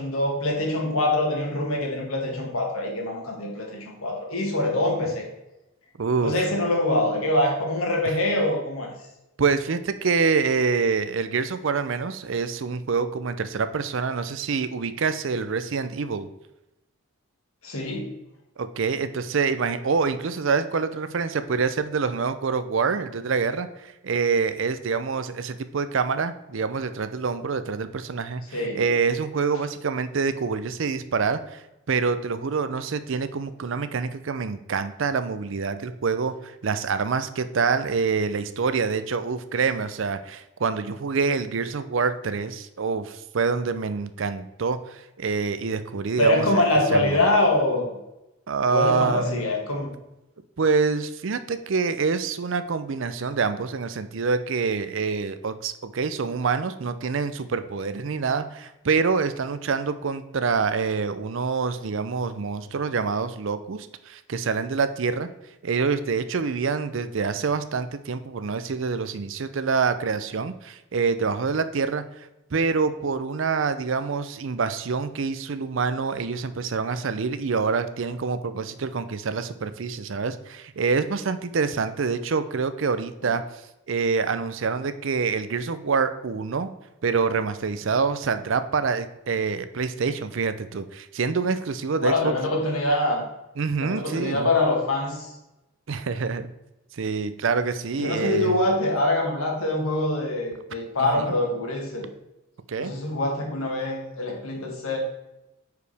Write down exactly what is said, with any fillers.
Cuando PlayStation cuatro tenía un roommate que tenía un PlayStation cuatro, ahí quemamos cantidad de PlayStation cuatro. Y sobre todo en P C. Uh. Entonces ese no lo he jugado. ¿De qué va? ¿Es como un R P G o cómo es? Pues fíjate que eh, el Gears of War al menos es un juego como en tercera persona. No sé si ubicas el Resident Evil. Sí. Ok, entonces, imagínate, o oh, incluso, ¿sabes cuál otra referencia? Podría ser de los nuevos God of War, el Dios de la Guerra. Eh, es, digamos, ese tipo de cámara, digamos, detrás del hombro, detrás del personaje. Sí. Eh, es un juego básicamente de cubrirse y disparar. Pero te lo juro, no sé, tiene como que una mecánica que me encanta, la movilidad del juego, las armas, qué tal, eh, la historia, de hecho, uff, créeme, o sea, cuando yo jugué el Gears of War tres, uff, fue donde me encantó eh, y descubrí, ¿Pero digamos... es como en la actualidad o...? Uh, sí, es como... Pues fíjate que es una combinación de ambos en el sentido de que, eh, ok, son humanos, no tienen superpoderes ni nada, pero están luchando contra eh, unos, digamos, monstruos llamados Locust que salen de la Tierra. Ellos de hecho vivían desde hace bastante tiempo, por no decir desde los inicios de la creación, eh, debajo de la Tierra. Pero por una, digamos, invasión que hizo el humano, ellos empezaron a salir y ahora tienen como propósito el conquistar la superficie, ¿sabes? Eh, es bastante interesante, de hecho creo que ahorita eh, anunciaron de que el Gears of War uno, pero remasterizado, saldrá para eh, PlayStation, fíjate tú, siendo un exclusivo de bueno, Xbox. Es una oportunidad, uh-huh, una oportunidad sí. para los fans. Sí, claro que sí. No sé si tú jugaste, ahora que hablaste de un juego de, de disparos, pero de cubrirse. Okay. No sé si jugaste alguna vez el Splinter Cell.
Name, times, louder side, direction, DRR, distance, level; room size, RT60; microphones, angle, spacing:
voice 1, 0.0-5.2 6.2-8.9 17.6-18.1 28.5-28.8 46.2-48.0 48.7-49.9 92.0-93.2 93.8-95.3 98.0-102.1 102.8-105.0, left 1 dB, 85° left, 1 dB, 1.9 m, -24 dB
voice 2, 6.0-6.5 8.1-8.2 9.4-16.3 18.6-46.6 46.9-47.2 48.5-49.5 50.6-65.3 65.6-86.7 87.0-92.3 93.6-94.5 95.9-96.5 96.9-98.6 101.0-101.3 102.7-102.9, right 5 dB, 65° right, 12 dB, 0.5 m, -26 dB
9.2 x 5.0 x 3.4 m, 0.94 s
head